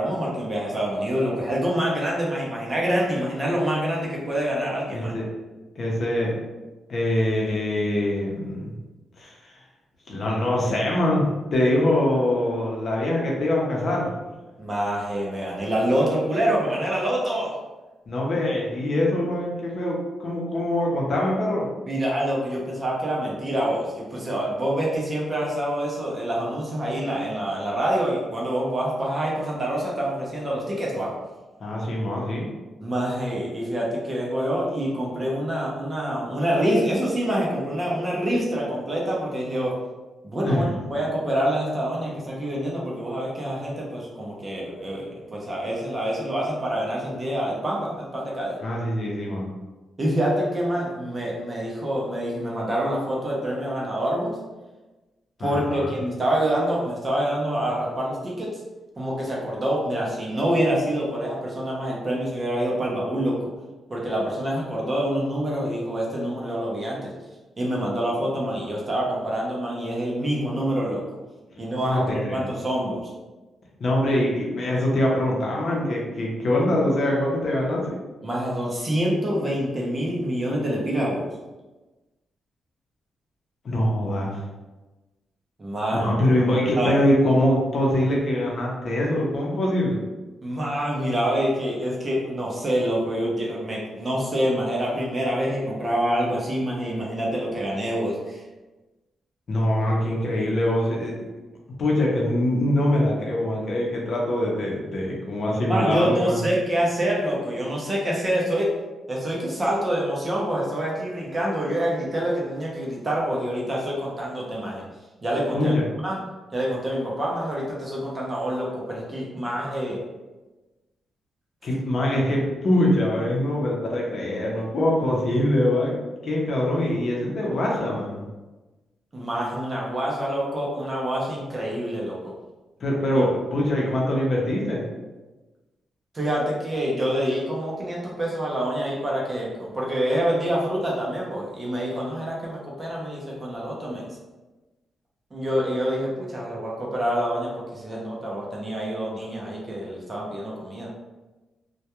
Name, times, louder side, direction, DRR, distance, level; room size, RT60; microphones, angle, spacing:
voice 1, 0.0-5.1 14.6-17.6 21.9-31.1 32.8-39.8 40.2-48.6 50.0-54.4 55.4-58.6 59.0-63.5 63.9-67.1 67.6-71.0 71.6-73.1 78.2-81.3 85.6-86.1 86.8-86.9 90.4-98.4 105.7-108.7 109.1-114.8 115.2-115.7 116.0-116.2 116.5-120.0 129.1-132.3 133.1-133.2 136.1-144.1 145.3-150.9, equal, 25° right, -3 dB, 0.5 m, -26 dB
voice 2, 4.9-5.2 5.8-6.3 6.9-8.7 9.2-9.5 10.1-14.1 18.1-21.7 31.6-32.5 40.4-40.7 48.6-49.5 55.4-55.9 71.8-72.5 73.8-78.0 83.6-84.4 85.9-90.0 99.5-101.2 101.8-106.4 115.5-115.8 121.6-125.9 126.2-128.2 132.8-134.8, left 1 dB, 50° left, -2 dB, 0.6 m, -23 dB
2.2 x 2.2 x 2.8 m, 1.1 s
cardioid pair, 135°, 0 cm